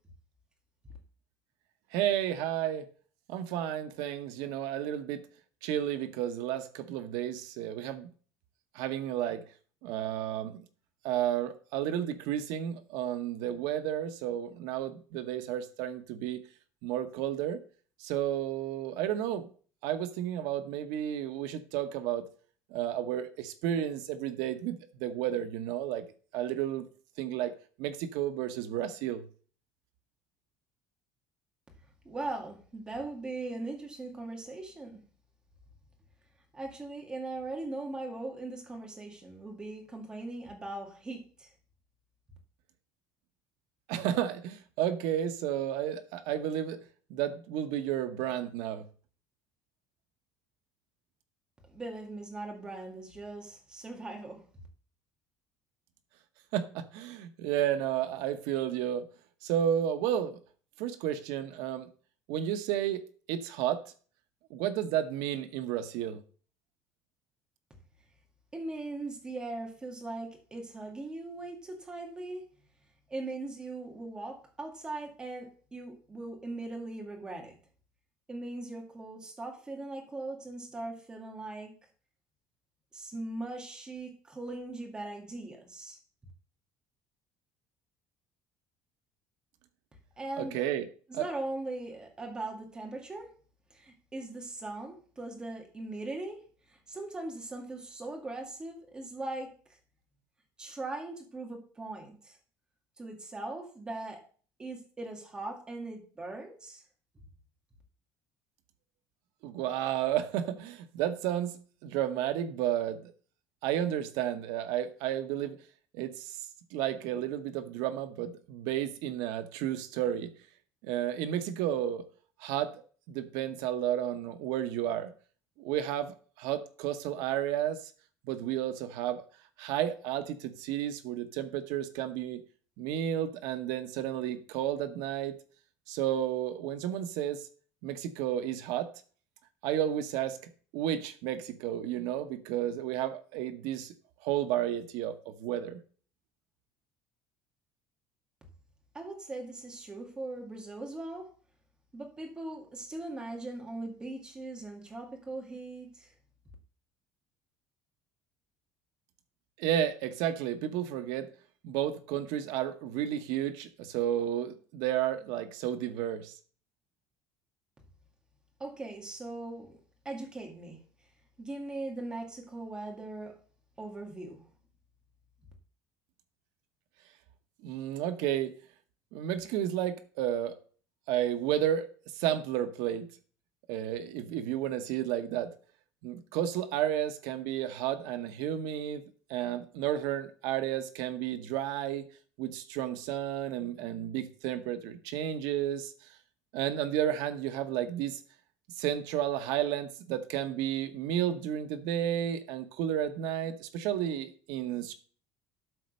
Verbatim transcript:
Hey, hi. I'm fine, thanks. You know, a little bit chilly because the last couple of days uh, we have having like um, uh, a little decreasing on the weather. So now the days are starting to be more colder. So I don't know. I was thinking about maybe we should talk about uh, our experience every day with the weather. You know, like a little thing like Mexico versus Brazil. Well, that would be an interesting conversation. Actually, and I already know my role in this conversation will be complaining about heat. Okay, so I I believe that will be your brand now. Believe me, it's not a brand, it's just survival. Yeah, no, I feel you. So, well, first question: um, when you say it's hot, what does that mean in Brazil? It means the air feels like it's hugging you way too tightly. It means you will walk outside and you will immediately regret it. It means your clothes stop feeling like clothes and start feeling like smushy, clingy bad ideas. And Okay, it's uh, not only about the temperature, it's the sun plus the humidity. Sometimes the sun feels so aggressive, it's like trying to prove a point to itself that is it is hot and it burns. wow, that sounds dramatic, but I understand. Uh, I I believe it's like a little bit of drama, but based in a true story. Uh, in Mexico, hot depends a lot on where you are. We have hot coastal areas, but we also have high altitude cities where the temperatures can be mild and then suddenly cold at night. So when someone says Mexico is hot, I always ask which Mexico, you know, because we have a, this whole variety of, of weather. I would say this is true for Brazil as well, but people still imagine only beaches and tropical heat. Yeah, exactly. People forget both countries are really huge, so they are like so diverse. Okay, so educate me. Give me the Mexico weather overview. Mm, okay, Mexico is like uh, a weather sampler plate, uh, if, if you want to see it like that. Mm, Coastal areas can be hot and humid, and northern areas can be dry with strong sun and, and big temperature changes. And on the other hand, you have like these central highlands that can be mild during the day and cooler at night, especially in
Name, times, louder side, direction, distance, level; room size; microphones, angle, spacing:
voice 1, 1.9-2.9 3.3-5.2 5.6-8.1 8.7-9.4 9.8-10.6 11.0-16.4 16.8-17.6 18.0-19.5 19.8-22.3 22.7-26.0 26.3-26.9 27.2-27.5 27.8-29.3 43.9-46.8 47.1-48.8 56.5-59.1 59.4-60.4 60.8-61.9 62.3-63.0 63.3-63.8 64.5-66.2 90.4-90.9 91.1-91.3 109.4-113.1 113.6-115.6 115.9-116.4 116.7-120.3 120.8-122.0 122.4-122.8 123.1-125.1 125.6-127.9 128.3-129.2 129.6-132.4 132.8-135.4 135.9-137.5 137.8-138.9 139.6-140.4 140.7-143.9 144.2-145.8 159.6-161.3 161.6-166.4 177.6-178.5 179.1-180.5 181.1-181.9 182.2-183.1 183.7-185.5 186.0-189.0 189.3-192.1 192.4-195.9 196.5-198.2 198.8-204.9, right 11 dB, 90° right, 1.0 m, -32 dB
voice 2, 32.1-35.0 36.5-41.5 51.7-54.4 68.5-72.4 73.1-77.6 78.3-81.8 82.9-86.0 90.2-90.6 91.1-93.3 93.8-96.4 96.9-99.5 100.6-102.3 103.0-104.2 104.6-106.8 148.9-151.3 151.9-156.1 168.6-169.8 170.1-170.8 171.4-173.4 173.8-174.4, right 2 dB, 15° right, 2.1 m, -40 dB
12.5 x 4.2 x 6.6 m
cardioid pair, 180°, 6 cm